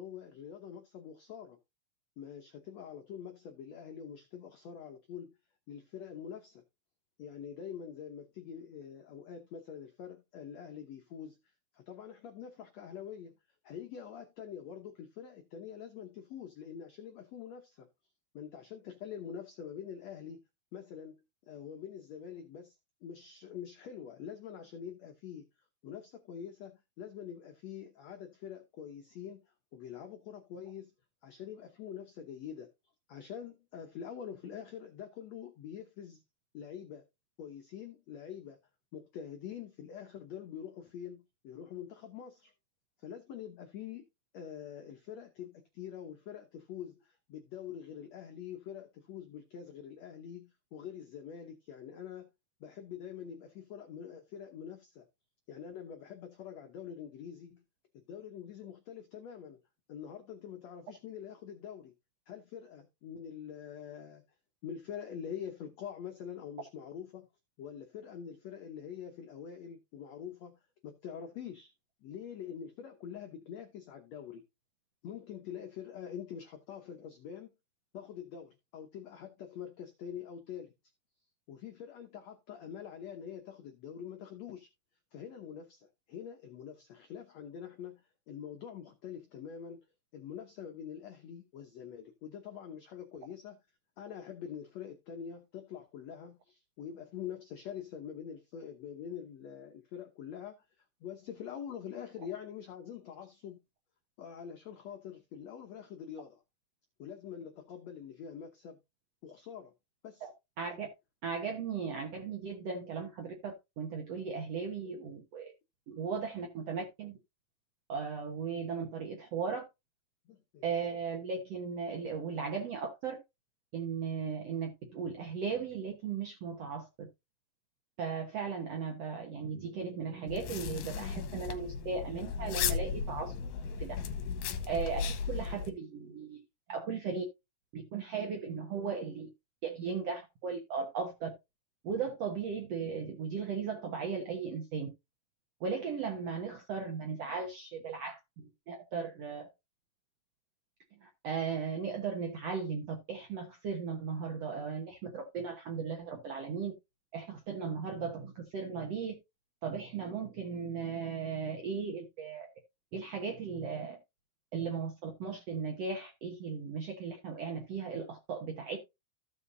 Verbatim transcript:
هو الرياضة مكسب وخسارة، مش هتبقى على طول مكسب للأهلي ومش هتبقى خسارة على طول للفرق المنافسة. يعني دايما زي ما بتيجي أوقات مثلا الفرق الأهلي بيفوز فطبعا احنا بنفرح كأهلاوية، هيجي أوقات تانية برضك الفرق التانية لازم تفوز، لأن عشان يبقى فيه منافسة. ما انت عشان تخلي المنافسة ما بين الأهلي مثلا وما بين الزمالك بس مش مش حلوة، لازم عشان يبقى فيه منافسة كويسة لازم يبقى فيه عدد فرق كويسين وبيلعبوا كرة كويس عشان يبقى فيه منافسة جيدة، عشان في الأول وفي الآخر ده كله بيفرز لعيبة كويسين، لعيبة مجتهدين، في الآخر دول بيروحوا فين؟ بيروحوا منتخب مصر. فلازم يبقى فيه الفرق تبقى كتيرة، والفرق تفوز بالدوري غير الأهلي، وفرق تفوز بالكاس غير الأهلي وغير الزمالك. يعني أنا بحب دايما يبقى فيه فرق فرق منافسة. يعني أنا لما بحب أتفرج على الدوري الإنجليزي، الدوري الإنجليزي مختلف تماما. النهاردة أنت ما تعرفيش مين اللي هياخد الدوري، هل فرقة من من الفرق اللي هي في القاع مثلا أو مش معروفة، ولا فرقة من الفرق اللي هي في الأوائل ومعروفة؟ ما بتعرفيش. ليه؟ لأن الفرق كلها بتنافس على الدوري. ممكن تلاقي فرقة أنت مش حطاها في الحسبان تاخد الدوري أو تبقى حتى في مركز تاني أو تالت، وفي فرقة أنت حاطة أمال عليها إن هي تاخد الدوري ما تاخدوش. فهنا المنافسة، هنا المنافسة خلاف عندنا احنا الموضوع مختلف تماما. المنافسة ما بين الأهلي والزمالك، وده طبعا مش حاجة كويسة. أنا أحب إن الفرق التانية تطلع كلها ويبقى في منافسة شرسة ما بين الف... ما بين الفرق كلها، بس في الأول وفي الآخر يعني مش عايزين تعصب، علشان خاطر في الأول وفي الآخر دي رياضة ولازم نتقبل إن فيها مكسب وخسارة بس. عجب... عجبني عجبني جدا كلام حضرتك وأنت بتقولي أهلاوي، وواضح إنك متمكن آه وده من طريقة حوارك. آه لكن واللي عجبني أكتر إن إنك بتقول أهلاوي لكن مش متعصب. ففعلا أنا ب... يعني دي كانت من الحاجات اللي ببقى حاسة إن أنا مستاءة منها لما ألاقي تعصب كده. آه أكيد كل حد بي... أو كل فريق بيكون حابب إن هو اللي ينجح، هو اللي يبقى الأفضل، وده الطبيعي ب... ودي الغريزة الطبيعية لأي إنسان. ولكن لما نخسر ما نزعلش، بالعكس نقدر آه نقدر نتعلم. طب احنا خسرنا النهارده، آه نحمد ربنا الحمد لله رب العالمين، احنا خسرنا النهارده، طب خسرنا ليه؟ طب احنا ممكن آه ايه ايه الحاجات اللي, اللي ما وصلتناش للنجاح، ايه المشاكل اللي احنا وقعنا فيها، ايه الاخطاء بتاعتنا.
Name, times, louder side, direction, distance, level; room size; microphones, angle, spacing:
voice 1, 0.0-1.6 2.2-5.4 5.7-6.6 7.2-11.4 11.7-13.3 13.6-17.9 18.3-20.4 20.7-25.5 25.8-29.4 29.7-30.9 31.2-32.7 33.1-36.2 36.5-37.0 37.4-38.6 38.9-42.5 43.0-44.0 44.3-52.3 52.6-55.0 55.5-57.6 57.9-59.6 59.9-61.9 62.3-64.2 64.6-67.3 67.6-71.7 72.0-74.4 75.0-77.5 77.9-80.7 81.5-84.7 85.1-89.8 90.1-93.6 94.0-103.6 104.2-106.4 107.0-108.8 109.2-109.7 110.0-110.3 116.3-116.5 120.2-120.7, left 8 dB, 85° left, 1.5 m, -45 dB
voice 2, 110.6-110.9 111.2-115.5 115.9-117.2 117.9-119.6 120.6-123.2 123.7-127.1 128.0-133.3 133.8-134.0 134.7-136.4 136.7-137.2 137.7-139.3 139.6-141.3 141.8-144.9 145.6-149.4 151.0-156.7 157.1-159.1 159.6-162.5 162.9-164.0 164.5-168.8, right 5 dB, 70° right, 1.5 m, -37 dB
sound 1, 130.3-135.7, left 6 dB, 70° left, 2.2 m, -35 dB
15.0 x 5.7 x 2.6 m
omnidirectional pair, 4.5 m